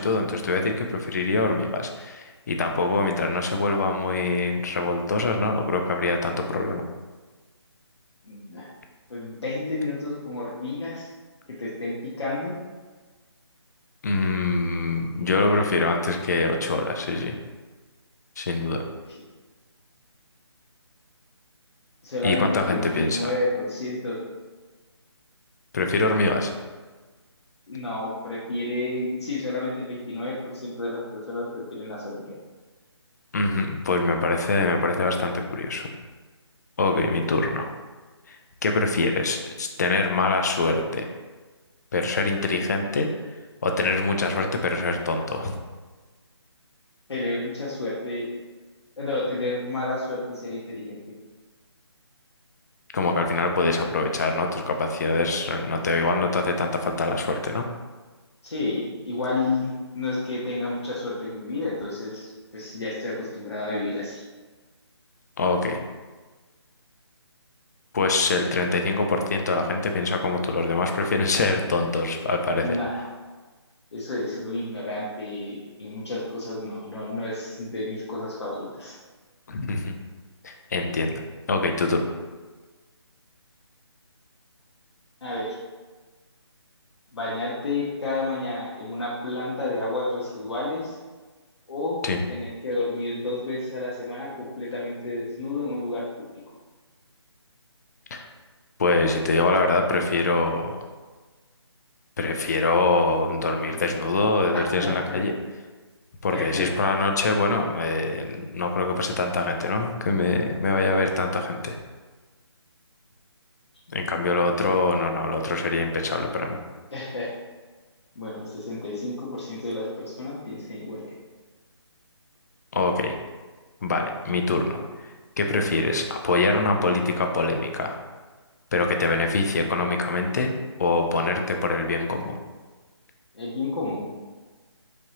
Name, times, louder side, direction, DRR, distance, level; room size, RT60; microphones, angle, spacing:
voice 1, 0.0-6.8 14.0-17.3 18.4-18.8 22.2-23.2 25.7-26.5 33.3-35.9 36.8-37.7 38.3-38.4 38.6-41.1 41.9-43.1 43.6-45.6 52.9-57.6 65.4-65.8 67.9-72.6 79.5-79.9 80.4-81.1 81.5-82.0 92.0-92.2 98.1-98.2 98.8-100.8 102.2-105.3 106.2-111.8 113.9-116.6 122.7-123.2 123.8-127.9 128.7-130.5 130.8-132.3, left 3 dB, 35° left, 4 dB, 0.4 m, -24 dB
voice 2, 8.2-8.7 9.1-11.1 11.5-12.5 18.7-19.2 22.0-24.2 27.7-32.4 47.1-48.3 49.0-51.0 58.4-64.2 72.6-72.9 73.9-79.0 85.2-85.6 87.1-91.0 91.7-92.0 92.3-96.3 104.7-105.2 106.3-106.7 116.9-117.3 118.1-121.0 133.3-134.1, left 2 dB, 70° left, -7 dB, 1.0 m, -30 dB
4.8 x 2.6 x 2.8 m, 1.3 s
figure-of-eight pair, 155°, 15 cm